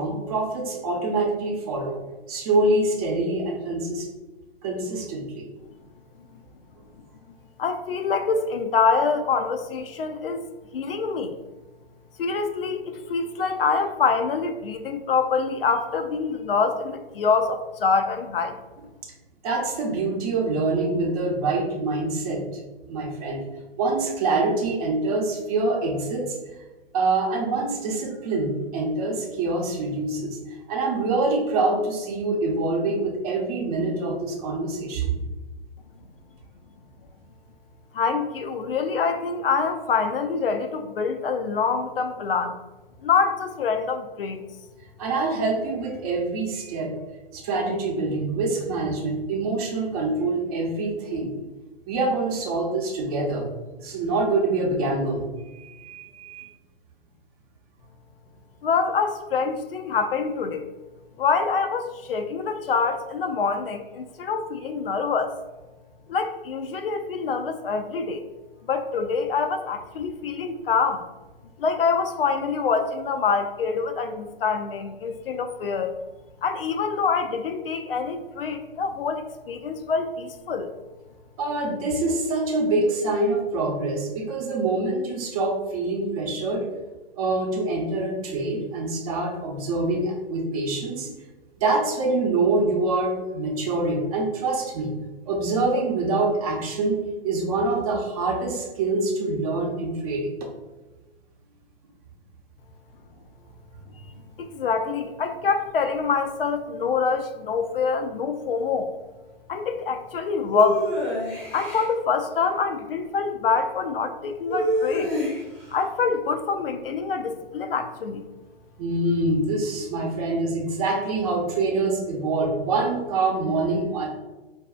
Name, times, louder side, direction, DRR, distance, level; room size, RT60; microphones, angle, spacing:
voice 1, 0.0-4.1 4.6-5.5 19.4-22.4 22.9-23.5 23.8-26.4 26.9-35.2 45.0-46.9 47.3-51.3 51.9-53.5 53.8-56.5 81.4-86.7 87.2-91.1 91.6-94.9 95.3-100.3 118.8-124.1, right 2 dB, 40° right, 0 dB, 0.8 m, -25 dB
voice 2, 7.6-10.4 10.7-11.4 12.2-18.6 37.9-42.6 43.0-44.5 58.6-60.7 61.2-65.3 66.1-68.3 68.7-71.1 71.6-75.9 76.4-80.7 104.4-108.9 109.5-110.9 111.5-115.1 115.7-118.2, left 5 dB, 70° left, 8 dB, 0.5 m, -25 dB
sound 1, 110.5-111.9 114.5-115.6, equal, 5° left, 0.7 m, -26 dB
4.5 x 2.6 x 2.3 m, 1.2 s
figure-of-eight pair, 115°, 29 cm